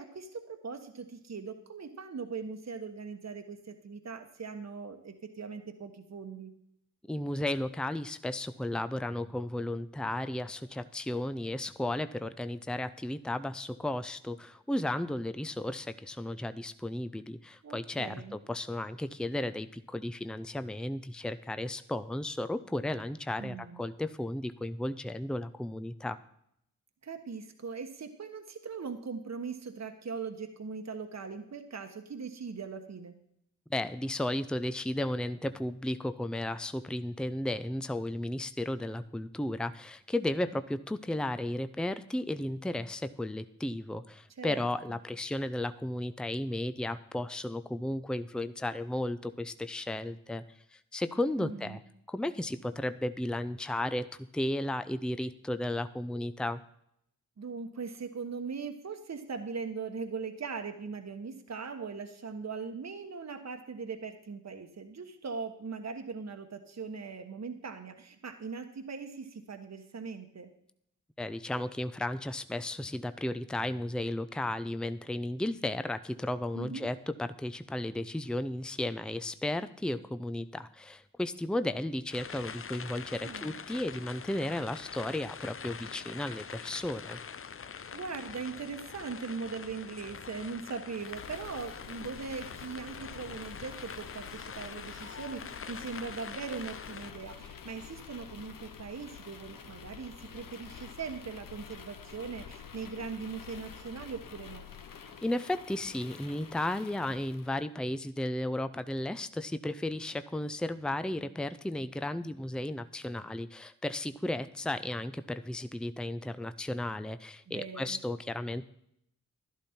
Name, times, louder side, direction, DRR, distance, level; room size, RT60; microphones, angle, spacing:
voice 1, 0.0-6.5 17.6-18.4 23.4-23.8 27.0-33.1 44.4-45.0 51.4-51.8 57.4-70.5 76.5-76.9 83.2-83.6 87.9-104.6 117.5-118.0, right 5 dB, 50° right, 6 dB, 1.3 m, -40 dB
voice 2, 7.1-26.2 33.7-50.4 50.7-51.8 52.1-54.1 54.3-56.6 71.2-87.2 105.2-118.6, left 1 dB, ahead, 12 dB, 0.7 m, -34 dB
sound 1, 82.1-97.1, left 6 dB, 40° left, 0.6 m, -44 dB
sound 2, 90.9-107.6, left 7 dB, 70° left, 1.0 m, -48 dB
11.5 x 11.5 x 4.4 m, 0.72 s
supercardioid pair, 40°, 35 cm